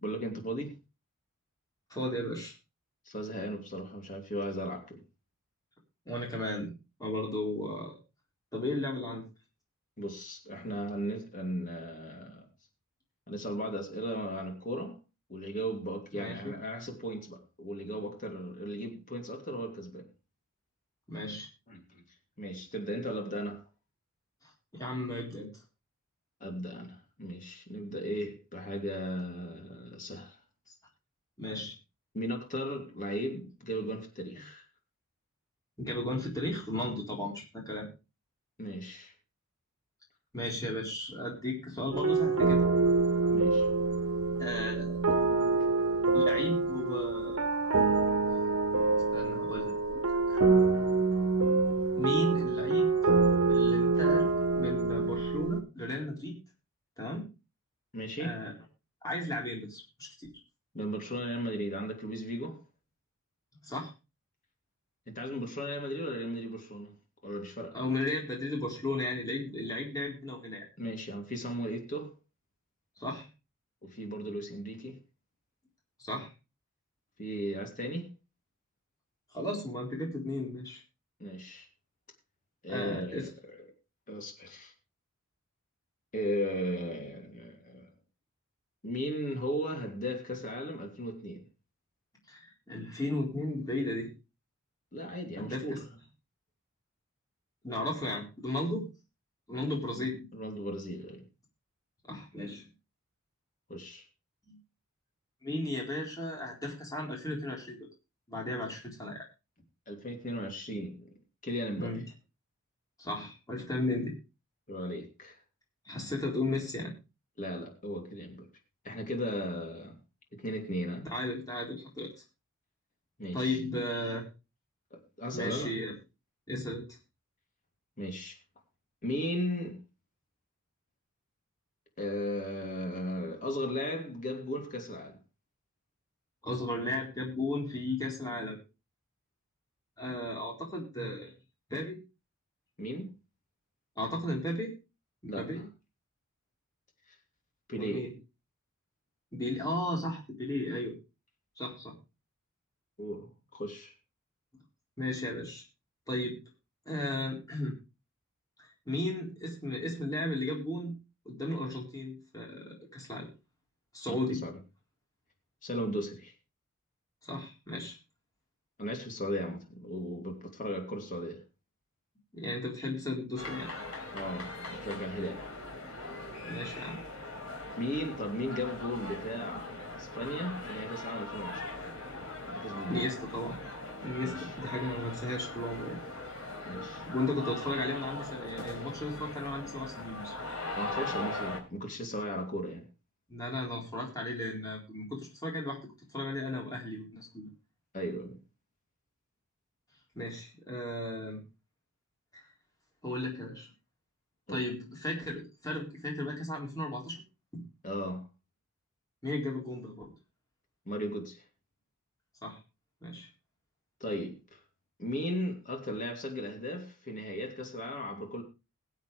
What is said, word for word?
بقول لك انت فاضي. فاضي يا باشا. بس زهقان بصراحه، مش عارف ايه وعايز العب كده. وانا كمان ما برضو آه، طب ايه اللعبة اللي عندك؟ بص احنا هنس... هن... آه، هنسال بعض اسئله عن الكوره، واللي يجاوب بأك... يعني ماشي. هن- هنحسب بوينتس بقى، واللي يجاوب اكتر، اللي يجيب بوينتس اكتر هو الكسبان. ماشي ماشي، تبدا انت ولا ابدا انا؟ يا عم ابدأ انت. ابدا انا. ماشي، نبدا ايه بحاجه سهله. ماشي. مين اكتر لعيب جاب جون في التاريخ؟ جاب جوان في التاريخ رونالدو طبعا، مش محتاج كلام. ماشي. ماشي يا باشا، اديك سؤال برضه سهل كده. ماشي. آه لعيب هو استنى هقول لك. مين اللعيب اللي انتقل من برشلونة لريال مدريد؟ تمام. ماشي. آه عايز لاعبين بس مش كتير. من برشلونه لريال مدريد عندك لويس فيجو. صح. انت عايز من برشلونه لريال مدريد ولا ريال مدريد برشلونه ولا مش فارقه؟ او من ريال مدريد لبرشلونة، يعني لعيب اللعيب لعب هنا وهنا يعني. ماشي، يعني في صامويل ايتو، صح. وفي برضه لويس انريكي. صح. في عايز تاني؟ خلاص، ما انت جبت اتنين. ماشي. ماشي. آه اسم. آه... أسأل. آه... مين هو هداف كأس العالم ألفين واثنين؟ ألفين واتنين بعيدة دي. لا عادي يعني هداف كاس. مشهور. نعرفه يعني رونالدو. رونالدو البرازيل. رونالدو برازيلي. صح ماشي. خش. مين يا باشا هداف كاس عام ألفين واتنين وعشرين بقى؟ بعدها ب عشرين سنة يعني. ألفين واثنين وعشرين كيليان امبابي. مم. صح، عرفتها منين دي؟ برافو عليك. حسيتها تقول ميسي يعني. لا لا، هو كيليان امبابي. احنا كده اتنين اتنين ها. تعادل تعادل لحد دلوقتي. ماشي. طيب آه، أسأل أنا. ماشي. اسأل انت. ماشي. مين آه، أصغر لاعب جاب جول في كأس العالم؟ أصغر لاعب جاب جون في كأس العالم. آه، أعتقد آه، مبابي. مين؟ أعتقد مبابي. لا. مبابي. أمال بيليه. مين؟ بيلي، آه صح بيليه، أيوه. صح صح. أوه. خش. ماشي يا باشا. طيب آه مين اسم اسم اللاعب اللي جاب جون قدام الأرجنتين في كأس العالم في كأس السعودي؟ العالم سالم الدوسري. صح ماشي. أنا عايش في السعودية عامة وبتفرج على الكورة السعودية. يعني أنت بتحب سبب الدوسري يعني. اه، بشجع الهلال. ماشي يا عم. مين طب مين جاب الجول بتاع اسبانيا في نهائي كأس العالم ألفين وعشرة اللي كسبوا بيه؟ انيستا طبعا. انيستا دي حاجة ما بنساهاش طول عمري يعني. ماشي. وأنت كنت بتتفرج عليه وأنا عندي سنة، يعني الماتش اللي اتفرجت عليه وأنا عندي سبع سنين مثلا. أنا ما اتفرجتش على الماتش ده، ما كنتش لسه واعي على كورة يعني. لا لا، أنا اتفرجت عليه لأن ما كنتش بتفرج عليه لوحدي، كنت بتفرج عليه أنا وأهلي والناس كلها. أيوه. ماشي أه... أقول لك يا باشا. قول. طيب فاكر فاكر فاكر بقى كأس العالم ألفين وأربعتاشر؟ اه، مين اللي جاب الجون بقى برضه؟ ماريو جوتزي. صح ماشي. طيب، مين أكتر لاعب سجل أهداف في نهائيات كأس العالم عبر كل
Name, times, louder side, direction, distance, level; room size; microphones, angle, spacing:
voice 1, 0.0-0.7 3.1-5.0 10.0-12.5 13.3-15.0 15.3-20.1 21.7-22.0 22.4-23.6 26.4-30.4 32.1-34.6 38.6-39.1 43.3-43.7 57.9-58.3 60.7-62.6 65.1-66.9 67.2-67.8 70.8-72.1 73.8-75.0 77.2-78.1 81.2-81.7 82.6-83.3 84.1-84.7 86.1-87.9 88.8-91.4 94.9-95.8 100.3-101.2 103.7-104.0 109.9-111.1 111.4-111.9 114.7-115.4 117.4-118.5 118.8-120.0 120.3-121.1 123.2-123.6 124.9-125.7 128.0-128.4 129.0-129.8 132.0-135.2 142.8-143.1 145.3-145.5 147.7-148.0 153.0-153.9 164.1-164.5 165.6-166.3 168.8-171.4 174.1-175.4 177.8-181.7 182.5-183.0 184.2-184.5 186.7-187.1 190.8-192.9 197.9-198.4 204.5-204.6 207.8-208.3 210.9-211.4 214.0-214.6 215.0-218.4, equal, 40° left, 2.9 m, -36 dB
voice 2, 1.9-2.5 6.1-6.7 7.0-8.0 8.5-9.3 16.1-16.5 21.1-21.5 24.7-25.5 31.4-31.7 35.8-37.9 40.3-42.6 44.4-45.0 46.1-47.4 49.1-50.0 50.3-50.5 52.0-52.9 53.5-56.4 57.0-57.3 58.2-58.5 59.0-60.3 63.6-63.9 67.7-70.6 73.0-73.3 76.0-76.3 79.3-80.8 82.7-83.3 92.3-94.1 95.3-95.8 97.6-98.8 99.5-100.3 102.1-102.7 104.5-104.6 105.4-107.9 108.3-109.2 111.7-112.0 113.0-114.2 115.8-116.9 121.1-122.1 123.3-124.3 125.3-126.0 126.5-127.0 136.4-138.6 140.0-141.3 141.7-142.0 144.0-144.7 145.2-145.7 147.7-148.1 149.3-151.0 151.6-151.9 155.0-155.6 156.1-156.4 156.9-157.7 158.6-160.9 161.3-163.3 163.9-164.5 167.2-168.0 172.3-173.7 176.4-177.0 182.9-183.6 184.0-186.0 187.0-190.4 193.3-195.8 196.1-197.5 200.1-201.4 202.3-202.5 203.0-203.7 204.5-207.2 207.5-207.7 209.2-210.1 212.4-212.6 213.0-213.3, left 1 dB, 15° left, 4.1 m, -35 dB
sound 1, 41.9-55.6, right 3 dB, 75° right, 1.5 m, -26 dB
sound 2, 173.4-191.6, left 2 dB, 75° left, 4.1 m, -40 dB
21.5 x 8.0 x 3.4 m
head